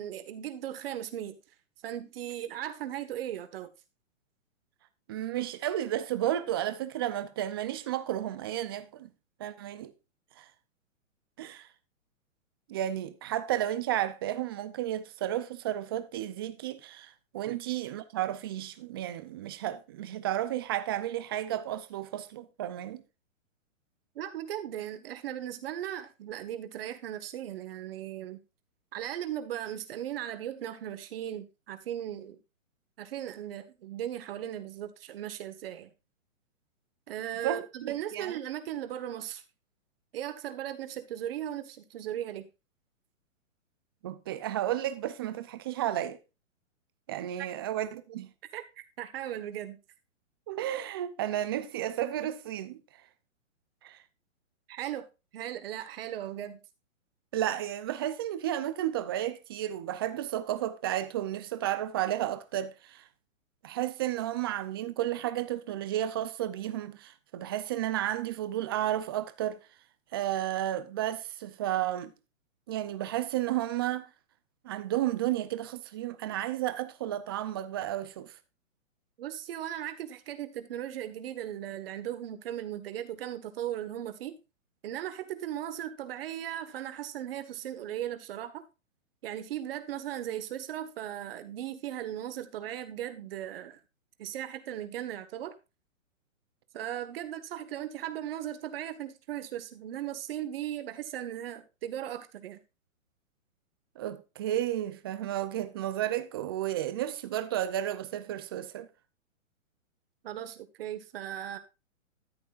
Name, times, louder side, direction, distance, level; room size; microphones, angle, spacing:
voice 1, 0.0-1.4 1.8-3.7 17.5-17.6 24.2-28.4 28.9-32.4 33.0-35.9 37.1-39.4 40.1-42.5 47.4-47.5 48.5-49.8 54.7-55.1 55.3-56.6 79.2-84.4 84.8-88.6 89.2-93.8 94.2-95.5 96.7-102.6 110.2-111.6, right 11 dB, 45° right, 1.6 m, -37 dB
voice 2, 5.1-9.1 9.4-9.9 10.4-10.5 11.4-11.7 12.7-23.0 37.4-38.4 44.0-46.2 47.1-48.3 50.5-52.8 53.8-54.0 57.3-63.0 63.6-69.6 70.1-72.1 72.7-74.1 74.6-78.3 104.0-108.9, right 12 dB, 20° right, 0.5 m, -32 dB
13.5 x 8.1 x 2.5 m
hypercardioid pair, 155°, 40 cm